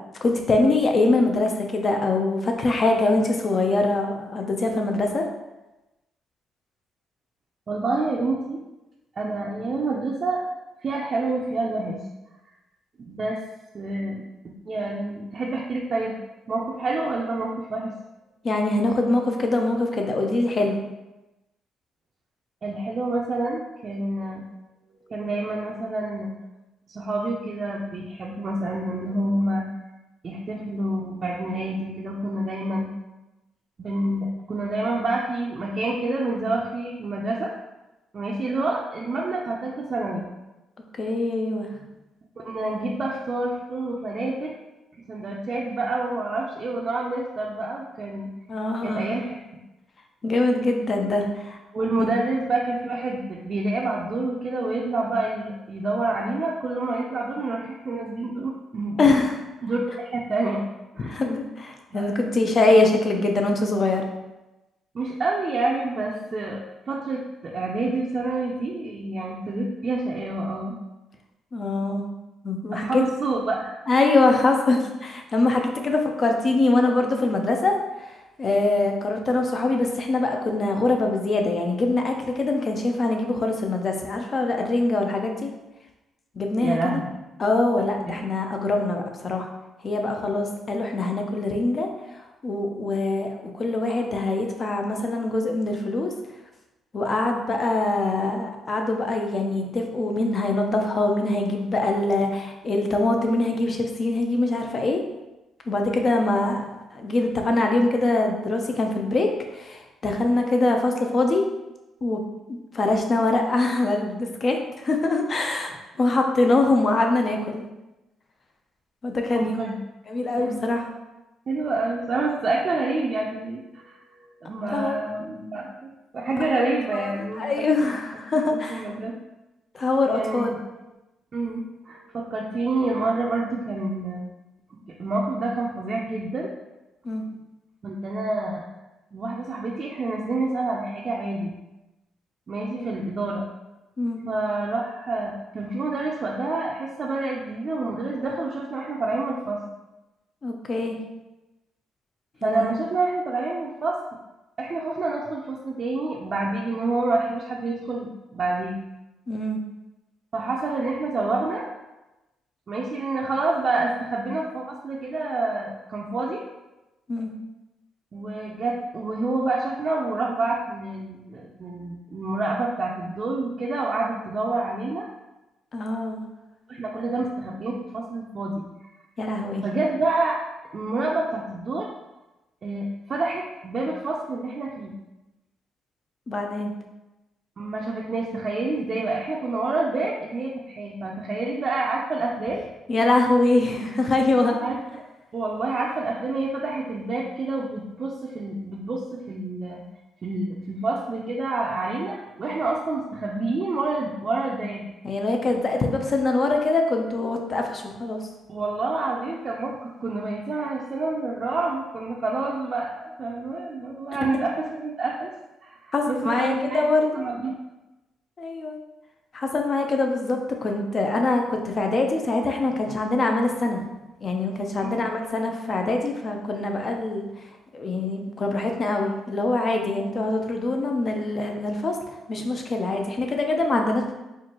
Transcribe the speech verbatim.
كنت بتعملي ايه ايام المدرسة كده، او فاكرة حاجة وانتي صغيرة قضيتيها في المدرسة؟ والله يا بنتي، انا ايام المدرسه فيها الحلو وفيها الوحش. بس آه، يعني تحب احكي لك طيب موقف حلو ولا موقف وحش؟ يعني هناخد موقف كده وموقف كده، قوليلي حلو. الحلو مثلا كان كان دايما مثلا صحابي وكده بيحبوا مثلا ان هم يحتفلوا بعيد ميلادي وكده. وكنا دايما بن... كنا دايما بقى في مكان كده بنزوغ فيه في المدرسه، ماشي، اللي هو المبنى بتاع تالتة ثانوي. اوكي، ايوه. كنا نجيب بقى فطار فول وفلافل سندوتشات بقى ومعرفش ايه، ونقعد نفطر بقى. وكان كانت اه، أيام حلوة. جامد جدا ده. والمدرس بقى كان في واحد بيراقب على الدور وكده، ويطلع بقى ي- يدور علينا. كل ما يطلع دور نروح احنا نازلين دور دور دور في الناحية التانية. يعني كنت شقية شكلك جدا وانت صغيرة. مش قوي يعني، بس فترة إعدادي وثانوي دي يعني ابتديت فيها شقاوة. اه، اه، ما أصحاب حكيت. السوق بقى. ايوه، حصل. لما حكيت كده فكرتيني وانا برضو في المدرسة. آه قررت انا وصحابي، بس احنا بقى كنا غربة بزيادة، يعني جبنا اكل كده ما كانش ينفع نجيبه خالص في المدرسة، عارفة ولا الرنجة والحاجات دي. جبناها يا كده. لهوي. اه، ولا ده احنا اجرمنا بقى بصراحة. هي بقى خلاص قالوا احنا هناكل رنجة. و... و... وكل واحد هيدفع مثلا جزء من الفلوس. وقعد بقى قعدوا بقى يعني يتفقوا مين هينضفها ومين هيجيب بقى ال- الطماطم، مين هيجيب شيبسي، مين هيجيب مش عارفة ايه. وبعد كده ما جيت اتفقنا عليهم كده دراسي كان في البريك. دخلنا كده فصل فاضي. وفرشنا ورق على الديسكات. وحطيناهم وقعدنا ناكل. وده كان اوبا، يوم جميل قوي بصراحة. حلو أوي بصراحة، بس أكل غريب يعني. اه، ما ما- حاجة تهور غريبة يعني أطفال، إن أنت أيوه. تاكل أكل في المدرسة. تهور أطفال. يعني أمم، فكرتيني مرة برضو. كان الموقف ده كان فظيع جدا. مم. كنت أنا واحدة صاحبتي، إحنا نازلين نسأل على حاجة عادي، ماشي، في الإدارة. مم. فراح كان في مدرس وقتها حصة بدأت جديدة، والمدرس دخل وشافنا واحنا طالعين من الفصل. اوكي. فلما انا شافنا واحنا طالعين من الفصل، احنا خفنا ندخل فصل تاني بعديه، لان هو ما يحبش حد يدخل بعديه. مم. فحصل ان احنا زوغنا، ماشي، لان خلاص بقى استخبينا في فصل كده كان فاضي. مم. وجت وهو بقى شافنا وراح بعت لل- للمراقبة بتاعة الدور وكده، وقعدت تدور علينا. اه، واحنا كل ده مستخبيين في الفصل الفاضي. يا لهوي. فجت بقى المراقبة بتاعة الدور، آه، فتحت باب الفصل اللي احنا فيه. بعدين. ما شافتناش. تخيلي ازاي بقى، احنا كنا ورا الباب اللي هي فتحاه. فتخيلي بقى، عارفه الافلام؟ يا لهوي. ايوه. عارفه، والله عارفه الافلام. هي فتحت الباب كده وبتبص في ال... بتبص في ال... في ال... في الفصل كده علينا، واحنا اصلا مستخبيين ورا ال... ورا الباب. هي لو هي كانت زقت الباب سنة لورا كده كنتوا اتقفشوا خلاص. والله العظيم كان موقف، كنا ميتين على نفسنا من الرعب. كنا خلاص بقى فاهمة؟ اللي هو هنتقفش هنتقفش. حصل معايا مستخبيين كده برضه. مستخبيين. ايوه. حصل معايا كده بالظبط، كنت انا كنت في اعدادي، وساعتها احنا ما كانش عندنا اعمال السنه. يعني ما كانش عندنا اعمال سنه في اعدادي، فكنا بقى ال... يعني كنا براحتنا قوي، اللي هو عادي يعني انتوا هتطردونا من ال... من الفصل، مش مشكله، عادي احنا كده كده ما عندناش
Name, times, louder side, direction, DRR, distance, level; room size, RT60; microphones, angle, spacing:
voice 1, 0.2-5.3 18.4-20.8 41.0-41.7 48.5-49.0 50.2-51.6 59.0-59.3 61.0-64.1 71.5-72.0 72.4-73.0 73.9-78.1 78.4-85.5 86.4-87.0 87.4-89.5 89.8-91.9 92.1-96.1 96.9-105.0 105.7-109.3 109.5-111.4 112.0-112.2 112.5-115.7 116.0-117.6 119.0-119.5 120.1-120.9 124.7-125.0 126.9-127.1 127.4-128.8 129.7-130.5 137.0-137.2 144.0-144.2 150.4-151.0 152.4-152.7 159.3-159.6 167.1-167.3 175.7-176.2 179.2-179.6 186.3-186.7 192.9-194.6 205.0-208.3 215.9-217.2 218.4-218.8 219.3-223.8 224.2-227.3 227.7-232.0 232.3-234.1, left 2 dB, 40° left, 3 dB, 0.6 m, -23 dB
voice 2, 7.7-8.6 9.2-10.4 10.8-12.0 13.0-13.4 13.7-14.2 14.6-16.2 16.5-17.9 22.6-24.4 25.1-26.3 26.9-29.7 30.2-32.9 33.8-37.5 38.1-40.2 42.4-44.6 45.1-48.3 48.8-49.4 51.7-59.0 59.6-60.7 60.9-61.2 61.9-62.6 64.9-70.8 72.7-73.7 86.6-87.2 87.8-88.2 119.3-119.8 120.4-120.8 121.5-129.2 130.1-130.6 131.3-134.3 135.0-136.5 137.8-138.6 139.1-141.5 142.5-143.5 144.2-149.6 152.4-154.0 154.6-158.8 160.3-161.6 162.7-166.4 168.1-175.1 176.7-178.6 179.6-180.4 180.7-181.9 182.6-184.9 187.6-192.6 194.6-194.8 195.3-199.8 200.2-204.9 208.5-215.3 215.6-216.8 217.1-217.6 224.8-224.9, right 2 dB, 45° right, -3 dB, 0.5 m, -28 dB
4.4 x 2.5 x 2.9 m, 1.0 s
cardioid pair, 90°, 0 cm